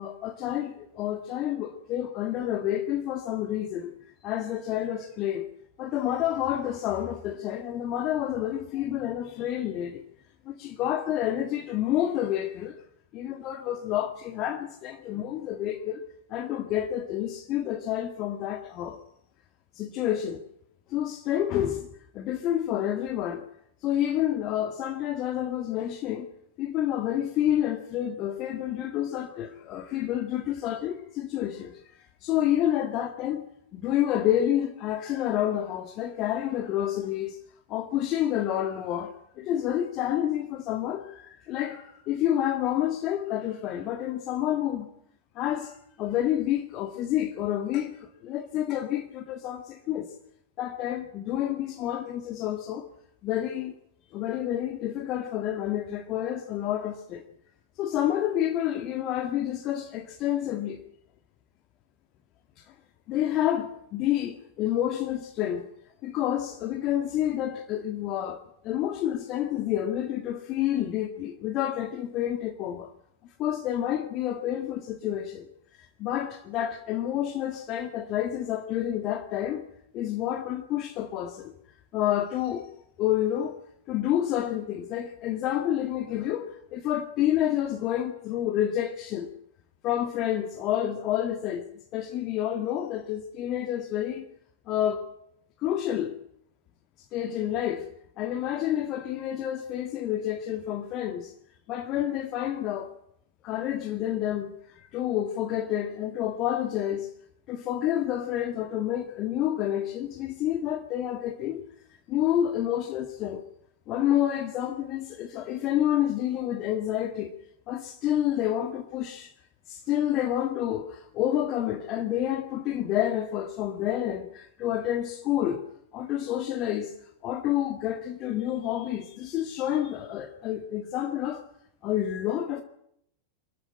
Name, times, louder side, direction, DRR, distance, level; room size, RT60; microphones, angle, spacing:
voice 1, 0.0-3.9 4.2-5.4 5.8-10.0 10.5-12.8 13.1-16.0 16.3-19.0 19.7-20.4 20.9-21.9 22.1-23.4 23.8-26.3 26.6-33.5 33.7-37.4 37.7-44.9 45.4-50.1 50.6-52.9 53.2-53.7 54.1-57.2 57.8-60.8 62.6-62.7 63.1-65.6 66.0-72.9 73.4-75.5 75.8-79.7 79.9-81.5 81.9-82.7 83.0-83.6 83.9-89.3 89.8-91.6 91.9-94.2 94.7-95.1 95.6-96.1 97.0-97.9 98.2-101.3 101.7-102.9 103.4-107.1 107.5-111.6 112.1-113.4 113.9-117.3 117.7-119.3 119.7-125.6 125.9-126.9 127.2-131.4 131.8-132.6, left 11 dB, 35° left, 5 dB, 1.8 m, -29 dB
24.0 x 13.5 x 9.9 m, 0.70 s
figure-of-eight pair, 90°, 0 cm